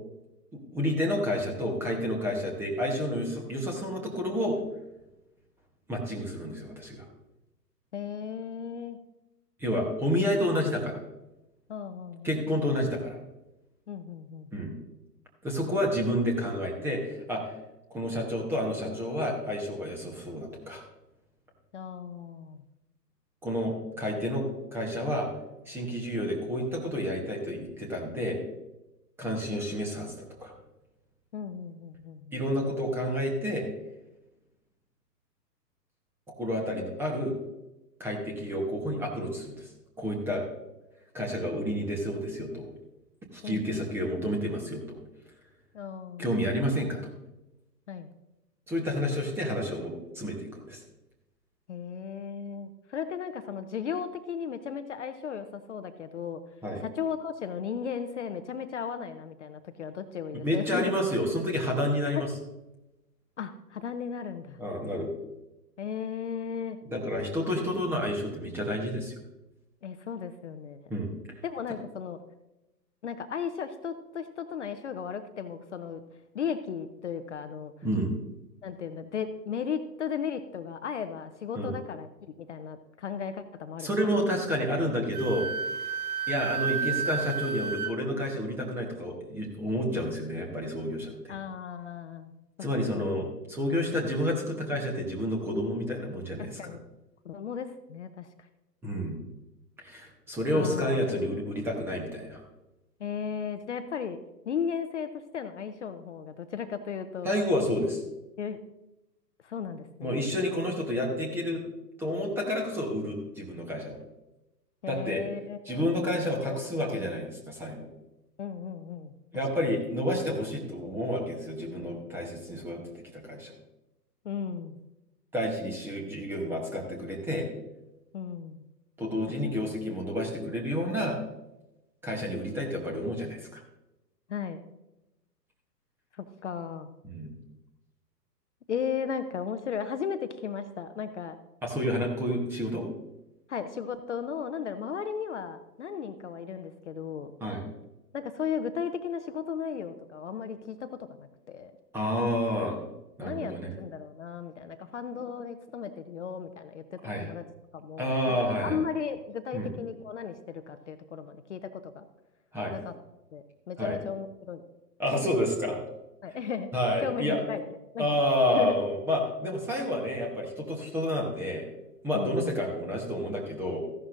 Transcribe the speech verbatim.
売り手の会社と買い手の会社って相性の良さ良さそうなところをマッチングするんですよ、私が。へえ。要は、お見合いと同じだから。うんうん。結婚と同じだから。うんうんうん。でそこは自分で考えて、あ、この社長とあの社長は相性が良さそうだとか、ああ。この買い手の会社は新規事業でこういったことをやりたいと言ってたんで、関心を示すはずだとか、うんうんうんうん。いろんなことを考えて、心当たりのある買い手企業候補にアプローチするんです。こういった会社が売りに出そうですよと、引き受け先を求めてますよと、あ興味ありませんかと、あ。はい。そういった話をして話を詰めていくんです。へえ。それってなんかその事業的にめちゃめちゃ相性良さそうだけど、は社い。長同士の人間性めちゃめちゃ合わないなみたいな時はどっちを優めっ先ちゃあすりるんまですすよ。か？その時破談になります。あ、破談になるんだ。ああ、なる。ええ。だから人と人との相性ってめっちゃ大事ですよ。え、そうですよね。うん。でもなんかその、なんか相性、人と人との相性が悪くても、その利益というか、あの、うん。なんていうんだ、で、メリットデメリットが合えば仕う事だん。からいいみたいな考え方もあるそじれゃないもです確か。かにあるんだけど、いや、あの、イケスカ社長には俺俺の会社売りたくないとか思っちゃうんですよね、やっぱり創業者って。ああ、つまりその、創業した自分が作った会社って自分の子供みたいなもんじゃないですか。子供ですね、確かに。うん。それを使うやつに売り売りたくないみたいな。えー、じゃあやっぱり人間性としての相性の方がどちらかというと、最後はそうです。えそうなんですもう一ね。緒にこの人とやっていけると思ったからこそ売る自分の会社に。だってへ自分の会社を隠すわけじゃないですか、最後。うんうんうん。やっ確ぱかに。り伸ばしてほしいと思うわけですよ、自分の大切に育ててきた会社。うん。大事に従業員も扱ってくれて、うん。と同時に業績も伸ばしてくれるような会社に売りたいってやっぱり思うじゃないですか。はい。そっか。うん。えー、なんか面白い。初めて聞きました。なんか、あ、そういう話、こういう仕事はい、仕事の、なんだろう、周りには何人かはいるんですけど、はい。なんかそういう具体的な仕事内容とかはあんまり聞いたことがなくて、ああ、なる何ほやどってるんね。だろうな、みたいな、なんかファンドに勤めてるよ、みたいな言ってたはい。友達とかあも、あ、なんかあんはまり具い。う体的ん。にこう何してるかっていうところまで聞いたことがはなかい。ったので、めちゃはめちゃい。面白い。あ、そうですか。はい。は興い。い味や、深いです。ああ、まあ、でも最後はね、やっぱり人と人なんで、まあ、どの世界も同じと思うんだけど、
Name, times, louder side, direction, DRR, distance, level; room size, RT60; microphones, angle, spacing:
voice 1, 0.7-4.6 5.9-7.1 9.6-11.0 12.2-13.2 14.5-14.7 15.4-17.5 17.9-20.8 23.4-25.3 25.7-28.4 29.2-30.5 32.3-33.7 36.4-37.3 38.0-39.7 40.0-40.4 41.1-42.7 43.3-45.0 46.2-47.0 48.7-50.8 56.6-56.8 60.4-62.3 64.6-65.1 66.8-69.2 70.9-71.1 77.8-78.1 81.5-81.7 83.8-85.5 86.3-91.4 92.6-96.7 98.8-99.2 99.8-102.4 107.2-108.0 110.0-111.6 112.0-114.0 114.9-115.2 115.7-117.9 119.3-123.5 125.3-127.5 129.0-131.2 132.0-133.6 137.0-137.3 141.6-142.9 147.4-147.7 151.9-152.8 153.2-153.7 157.0-157.3 158.0-158.8 159.5-159.7 162.5-162.7 163.8-164.0 165.0-165.8 166.7-167.4 168.0-171.7 172.0-173.8, equal, 5° right, 0 dB, 1.0 m, -30 dB
voice 2, 7.9-9.0 11.7-12.6 13.9-14.7 21.7-22.6 31.3-32.4 43.4-43.8 45.7-46.5 47.9-48.1 51.7-56.4 56.8-60.9 62.1-62.3 63.4-64.6 65.8-66.8 69.8-70.9 71.4-72.2 73.0-76.0 76.3-77.7 78.6-82.1 82.4-84.2 91.3-92.3 92.8-92.9 96.4-96.8 97.2-98.3 100.5-101.3 103.0-104.2 104.5-107.3 108.4-108.6 109.4-110.2 114.8-115.9 116.2-116.6 118.4-119.1 119.5-119.7 124.2-124.8 128.1-128.6 134.3-134.6 136.2-136.9 138.7-141.4 143.5-147.3 148.1-151.7 153.2-157.4 157.7-158.4 158.6-162.1 162.7-162.9 163.3-164.6 166.2-166.7 167.0-167.6 167.9-168.1 168.5-168.8 169.1-169.2 172.1-172.5, left 7 dB, 45° left, 9 dB, 0.7 m, -35 dB
Wind instrument woodwind instrument, 85.1-87.9, right 7 dB, 60° right, 1.4 m, -31 dB
14.5 x 11.0 x 2.5 m, 0.96 s
figure-of-eight pair, 135°, 50 cm